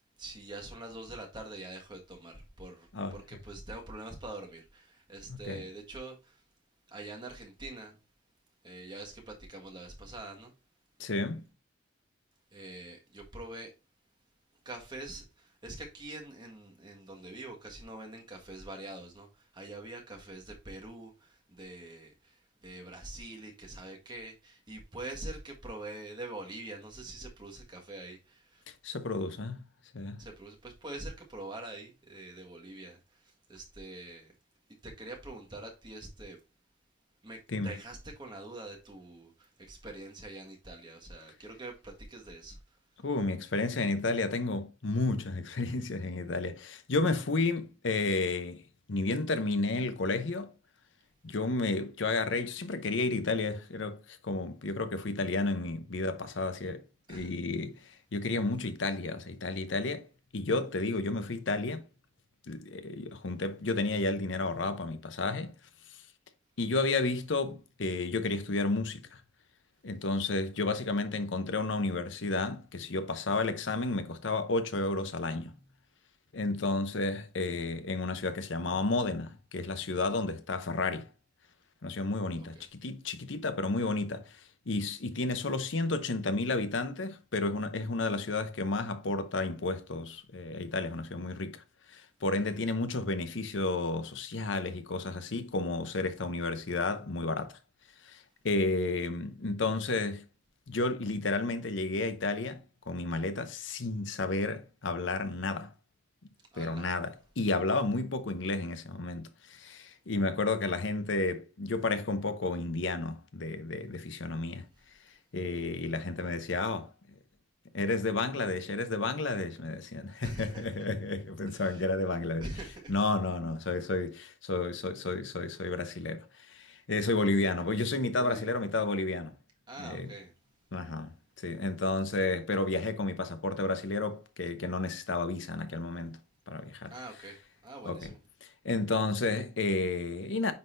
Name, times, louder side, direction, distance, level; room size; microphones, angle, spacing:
voice 1, 0.2-6.4 6.9-8.0 8.6-10.5 12.5-13.7 14.6-28.6 30.2-34.3 34.8-36.4 37.2-42.8 57.1-57.3 82.4-82.7 92.4-92.5 106.5-106.9 120.2-120.8 121.5-121.8 122.4-122.9 128.1-128.5 129.7-130.3 136.8-138.2, right 2 dB, 25° right, 1.6 m, -45 dB
voice 2, 5.3-5.6 11.0-11.4 28.8-29.7 29.9-30.2 37.5-37.7 43.0-48.6 48.9-50.5 51.2-56.8 57.1-60.1 60.3-61.8 62.5-65.5 66.6-69.2 69.8-75.5 76.3-81.1 81.8-84.4 84.7-91.6 91.9-97.6 98.0-100.2 100.7-105.7 106.5-114.7 115.3-116.9 117.7-122.5 122.9-129.3 129.8-130.1 130.7-131.1 131.4-136.2 136.5-136.9 137.8-138.1 138.4-140.5, left 3 dB, 70° left, 0.8 m, -32 dB
9.5 x 4.1 x 2.6 m
head